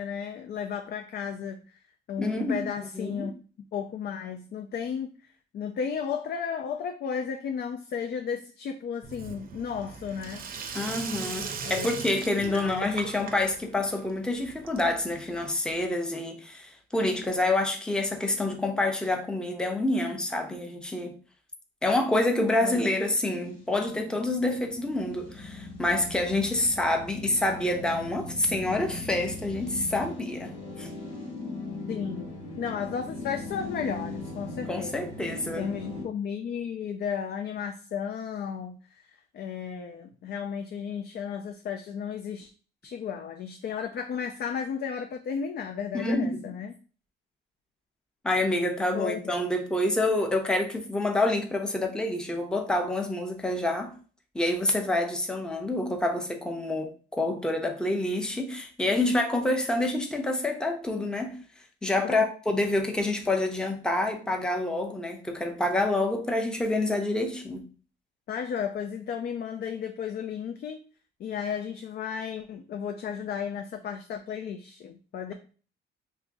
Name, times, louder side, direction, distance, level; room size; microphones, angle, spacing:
voice 1, 0.0-1.6 2.1-3.3 3.7-5.1 5.5-10.4 11.6-11.9 12.5-12.9 22.6-22.8 31.9-35.1 35.6-38.8 39.3-42.5 42.8-46.7 48.9-49.3 59.0-59.1 62.0-62.2 68.3-70.8 71.2-75.3, left 7 dB, 55° left, 0.4 m, -34 dB
voice 2, 2.2-2.6 2.9-3.3 10.7-21.1 21.8-30.9 34.7-35.7 45.9-46.5 48.2-54.0 54.3-61.4 61.8-67.6, left 2 dB, 5° left, 0.6 m, -27 dB
Sink (filling or washing), 9.0-15.8, right 5 dB, 45° right, 0.5 m, -39 dB
sound 1, 22.8-36.0, left 2 dB, 90° left, 1.8 m, -39 dB
3.4 x 2.9 x 2.6 m
cardioid pair, 90°, 20 cm